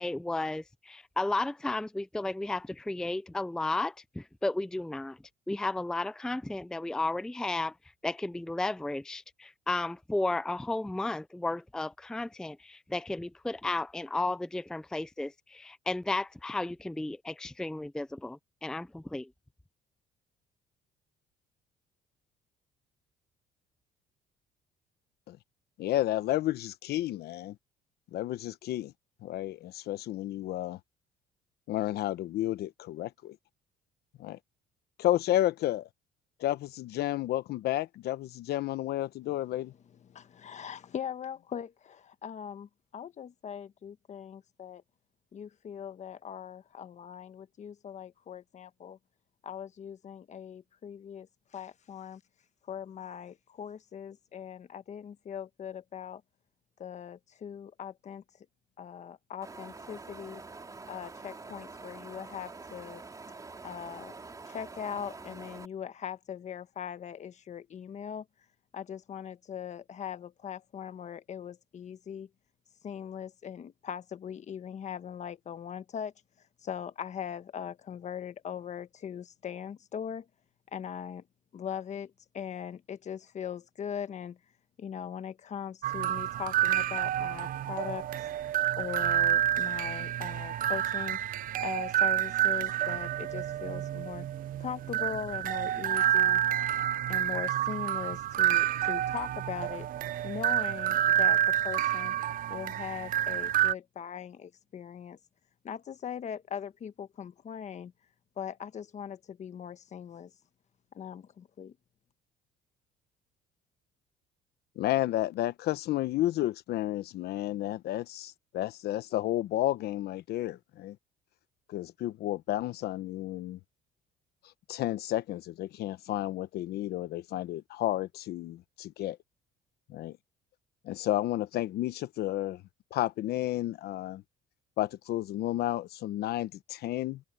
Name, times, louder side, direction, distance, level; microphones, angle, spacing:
voice 1, 0.0-5.2 5.5-7.7 8.0-19.3, left 2 dB, 5° left, 0.5 m, -33 dB
voice 2, 25.8-27.6 28.1-28.9 29.2-30.8 31.7-33.4 34.2-34.4 35.0-35.9 36.4-39.7 114.8-121.0 121.7-123.6 124.7-129.2 129.9-130.2 130.8-132.6 132.9-134.2 134.8-137.2, left 14 dB, 70° left, 0.9 m, -31 dB
voice 3, 40.1-44.8 45.3-49.0 49.4-51.3 51.5-52.2 52.7-56.2 56.8-58.2 58.8-60.4 60.9-63.0 63.6-64.2 64.5-68.2 68.7-72.3 72.8-76.1 76.6-80.3 80.7-81.2 81.5-84.4 84.8-88.3 88.8-91.2 91.6-94.3 94.6-96.4 97.1-99.9 100.2-102.2 102.5-105.2 105.6-107.9 108.4-110.3 110.9-111.8, left 8 dB, 45° left, 1.4 m, -40 dB
Wind, 59.4-65.7, right 3 dB, 20° right, 3.2 m, -46 dB
sound 1, 85.8-103.7, right 11 dB, 55° right, 0.5 m, -29 dB
cardioid pair, 110°, 17 cm